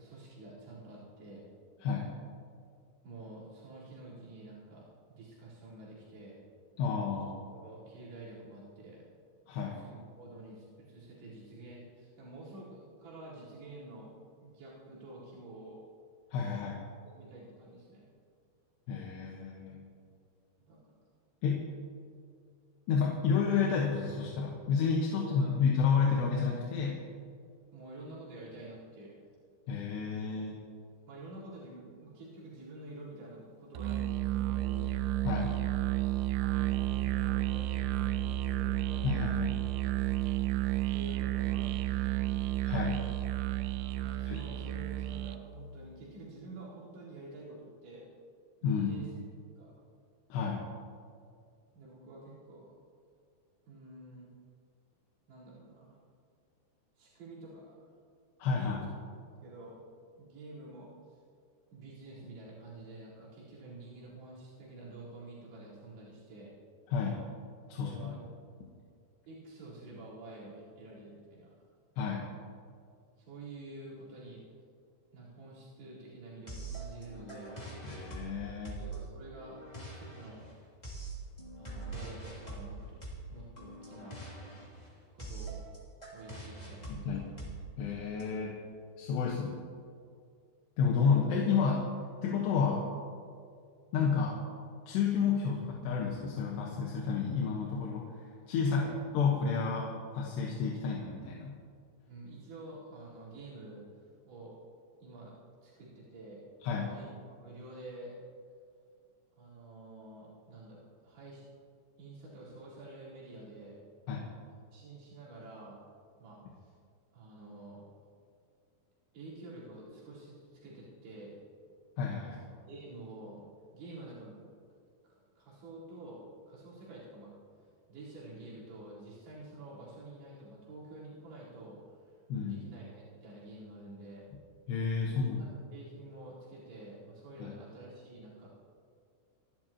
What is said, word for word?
組織がちゃんとあって、はい。もうその日のうちになんかディスカッションができて、ああ、あと経済力もあって、はい。それを行動に移せて実現、だから妄想から実現へのギャップと規模をはいはいはい。見たいって感じですね。えなんか、ー、え、なんかいろいろやりたいってことですか、そしたら。別に一つのにとらわれてるわけじゃなくて、もういろんなことやりたいなって、えー、まあいろんなこと自分、まあ結局自分の色みたいな言葉で表現すると、はい。うんうんうん。はい。そうそうそう。だから本当に結局自分が本当にやりたいことってうん。一定数っていうか、はい。で、僕は結構、うーん、なんだろうな、仕組みとかゲームはいはい。けど、ゲームもビジネスみたいな感じで、なんか結局人間の本質的なドーパミンとかで遊んだりして、はい。そうそう。例えば X をすれば Y を得られるみたいな、はい。そういうことになんか本質的な魅力を感じるので、例ええばそれが一つの、あのゴールだとしたらもっともっと大きなことををやっていきたいですー、ね。はい。えー、すごいですね。でもどうなんだえ、今、ってことは、なんか、中期目標とかってあるんですか、それを達成するために、今のところ、小さくいくと、これは達成していきたいんだ、みたいな。うん、一応あのゲームを今作ってて、はい。毎日無料であのーなんだろう、配信、インスタとかソーシャルメディアではい。発信しながら、まあ、あのー影響力を少しずつつけてって、はいはいはい。ゲームを、ゲームはなんかか仮想と、仮想世界とか、まあ、デジタルのゲームと実際にその場所にいないと、まあ、東京に来ないとうん。できないよねみたいなゲームがあるんで、えー、そうなんだ。景品もつけて、まあ、そういうので新しいなんか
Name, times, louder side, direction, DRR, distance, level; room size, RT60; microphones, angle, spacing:
voice 1, 0.0-1.4 3.0-6.4 7.5-9.0 9.8-14.1 14.4-15.8 17.2-18.1 20.7-20.9 25.1-25.5 27.7-29.2 31.1-35.0 35.5-36.0 36.3-40.2 40.8-42.5 44.0-48.1 48.9-49.1 49.6-49.7 51.7-52.7 53.7-54.3 55.3-56.0 57.0-57.8 58.4-58.9 59.4-59.8 60.2-60.9 61.7-66.5 67.7-68.2 69.3-71.5 73.2-74.4 75.1-77.6 78.8-79.6 79.9-80.4 81.6-84.2 85.1-85.6 86.1-87.2 98.6-98.9 102.1-103.8 104.3-104.5 105.0-105.3 105.6-108.2 109.4-111.5 112.0-113.8 114.7-115.8 116.2-116.7 117.1-117.9 119.1-121.4 122.6-123.4 123.7-124.4 125.1-127.4 127.9-131.8 132.1-134.3 135.1-138.5, right 2 dB, 65° right, -9 dB, 6.3 m, -49 dB
voice 2, 1.8-2.1 6.8-7.5 9.5-9.7 16.3-16.8 18.9-19.9 21.4-21.7 22.9-27.0 29.7-30.6 35.2-35.5 39.0-39.5 42.7-43.1 44.3-44.4 48.6-49.0 50.3-50.7 58.4-58.8 66.9-67.2 67.7-68.2 72.0-72.3 77.8-78.8 86.9-87.3 87.8-88.6 89.0-89.6 90.8-91.9 92.2-92.9 93.9-94.4 94.9-98.1 98.5-98.8 99.1-101.6 106.6-106.9 114.1-114.3 122.0-122.4 132.3-132.6 134.7-135.4 137.4-137.6, left 6 dB, 75° left, -2 dB, 3.4 m, -30 dB
Musical instrument, 33.7-45.5, right 16 dB, 85° right, 2.5 m, -32 dB
sound 1, 76.5-88.2, right 2 dB, 10° left, 2.0 m, -44 dB
28.0 x 12.0 x 3.0 m, 2.2 s
omnidirectional pair, 5.1 m